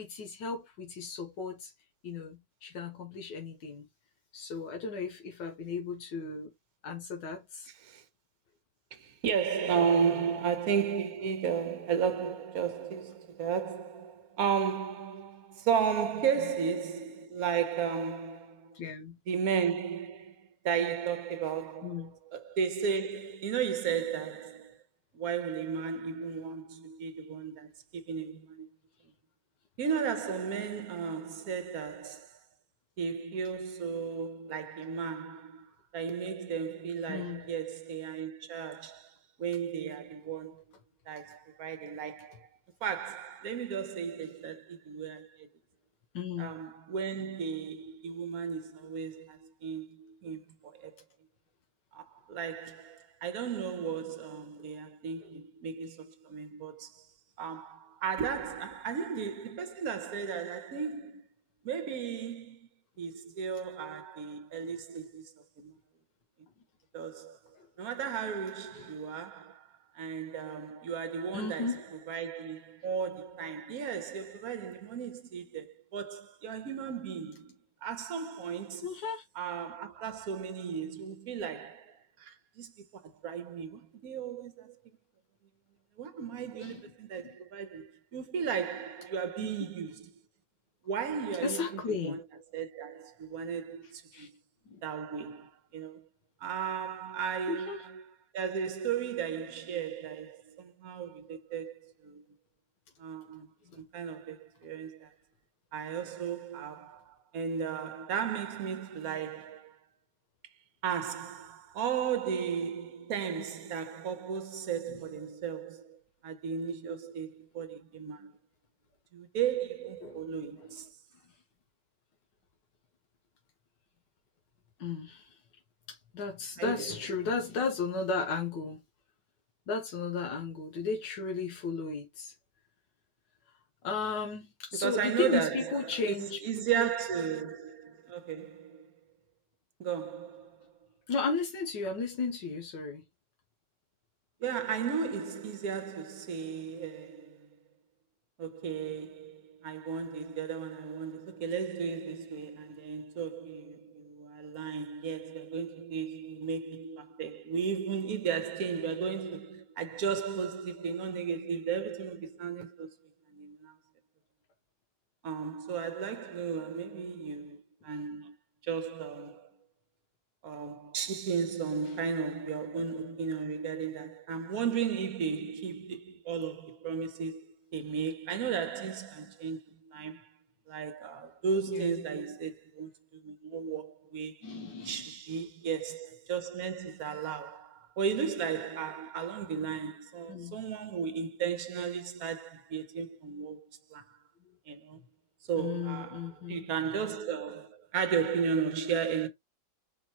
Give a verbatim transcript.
with his help, with his support, you know, she can accomplish anything. So I don't know if, if I've been able to answer that. Yes, um, I think you did uh, a lot of justice to that. Um, some cases, like um, Yeah. the men that you talked about, Mm. uh, they say, you know, you said that why will a man even want to be the one that's giving a woman everything? You know that some men uh, said that they feel so like a man, that it makes them feel like, Mm. yes, they are in charge when they are the one that is providing. Like, in fact, let me just say it exactly the way I heard it. Mm. Um, when the, the woman is always asking him for everything. Uh, like, I don't know what um, they are thinking, making such comment, but um, at that, I, I think the, the person that said that, I think maybe he's still at the early stages of the marriage, you know, because no matter how rich you are, and um, you are the one that is Mm-hmm. providing all the time. Yes, you're providing, the money is still there, but you're a human being. At some point, Mm-hmm. um, after so many years, you will feel like these people are driving me. Why are they always asking me for money, money, money? Why am I the only person that is providing? You feel like you are being used. Why you are even the one Exactly. that said that you wanted it to be that way, you know? Um, I Mm-hmm. there's a story that you shared that is somehow related to um, some kind of experience that I also have, and uh, that makes me to like ask all the terms that couples set for themselves at the initial stage before they get married. Do they even follow it? That's Are you that's there? true. That's that's another angle. That's another angle. Do they truly follow it? Um, Because so I the know thing is, that people it's change. easier to. Okay, go on. No, I'm listening to you. I'm listening to you. Sorry. Yeah, I know it's easier to say, uh, okay, I want this, the other one, I want this. Okay, let's do it this way. And then two of you, you align. Yes, we're going to do it. We make it perfect. We even, if there's change, we're going to adjust positively, not negatively. Everything will be sounding so sweet and then now settle. Um, so I'd like to know, uh, maybe you can just um, um, chip in some kind of your own opinion regarding that. I'm wondering if they keep the, all of the promises they make. I know that things can change with time, like uh, those Yeah. things that you said you want to do may not work the way it should be. Yes, adjustment is allowed. But it looks like uh, along the line, so someone will intentionally start deviating from what was planned, you know. So uh, Mm-hmm. you can just uh, add your opinion or share any.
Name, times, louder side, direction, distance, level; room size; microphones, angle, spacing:
voice 1, 0.0-1.7 2.0-3.9 4.3-6.5 6.8-7.7 9.8-10.3 16.4-16.5 18.7-19.2 21.8-22.2 37.1-37.5 46.1-46.6 47.1-47.4 67.5-67.7 68.7-68.9 71.3-71.8 78.8-79.2 86.5-86.8 87.2-87.4 89.4-89.5 91.4-92.2 94.1-94.3 94.7-94.8 97.5-97.8 103.6-103.8 114.9-115.0 120.0-120.2 124.8-125.3 125.9-128.8 129.7-132.3 133.8-136.9 141.1-143.0 172.8-172.9 181.7-182.0 184.4-185.1 190.3-190.6 195.6-196.7, left 4 dB, 85° left, 1.6 m, -35 dB
voice 2, 8.9-18.8 19.3-24.8 25.1-28.7 29.8-32.4 33.0-40.6 41.1-42.5 42.8-45.5 46.4-51.0 51.9-57.0 57.4-61.2 61.6-62.7 63.0-65.7 66.9-67.4 67.8-69.7 69.9-71.8 72.1-77.5 77.8-78.9 79.4-82.7 83.0-84.8 86.0-90.1 90.8-92.2 92.5-94.4 94.8-96.0 96.4-98.1 98.3-102.2 103.0-103.5 103.7-105.1 105.7-109.8 110.8-118.4 119.1-120.9 126.6-127.0 134.8-138.9 139.8-140.6 144.4-147.6 148.4-163.8 165.2-168.4 168.6-169.5 170.4-180.3 180.7-184.5 184.8-194.2 194.7-195.0 195.5-196.2 196.5-199.3, right 7 dB, 60° right, 1.2 m, -35 dB
4.5 x 2.3 x 4.2 m
omnidirectional pair, 1.9 m